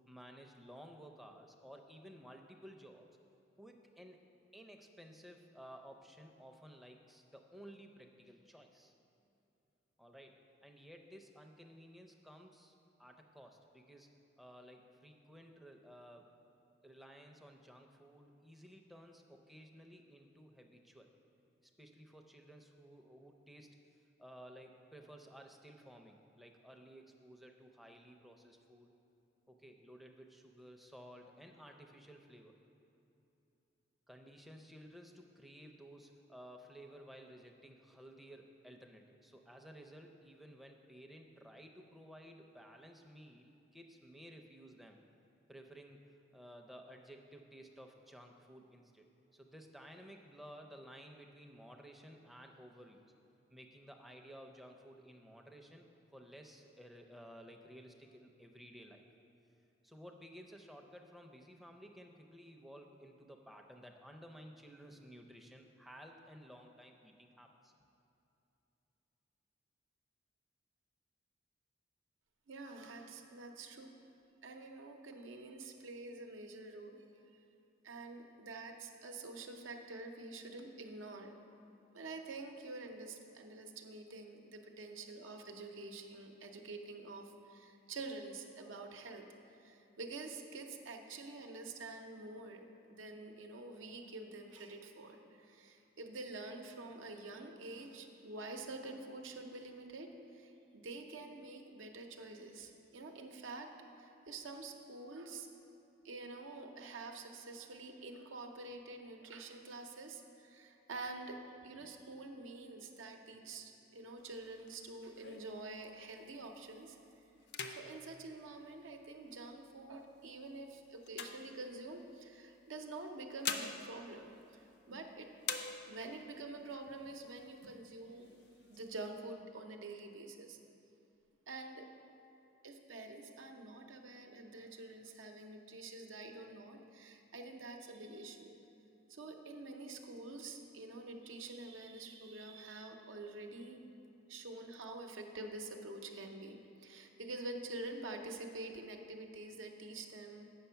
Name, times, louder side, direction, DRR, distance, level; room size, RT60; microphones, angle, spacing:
voice 1, 0.1-3.1 3.6-4.2 4.5-8.9 10.0-12.7 13.0-16.3 16.8-21.1 21.6-23.7 24.2-28.9 29.5-32.6 34.1-45.0 45.5-53.0 53.5-55.9 56.1-59.0 59.8-67.7, equal, ahead, 2 dB, 0.5 m, -55 dB
voice 2, 72.5-73.9 74.4-77.0 77.8-81.3 81.9-105.5 106.0-117.2 117.7-125.3 125.9-128.4 128.7-130.6 131.5-131.9 132.6-138.6 139.1-143.8 144.3-150.5, right 2 dB, 85° right, 4 dB, 0.7 m, -47 dB
sound 1, 114.2-116.4 116.8-117.1 117.4-119.3 120.0-122.1 123.0-125.0 125.4-126.3 126.7-126.8 127.1-127.7 128.2-129.1, left 6 dB, 55° left, 0.5 m, -45 dB
8.0 x 6.0 x 5.6 m, 2.9 s
head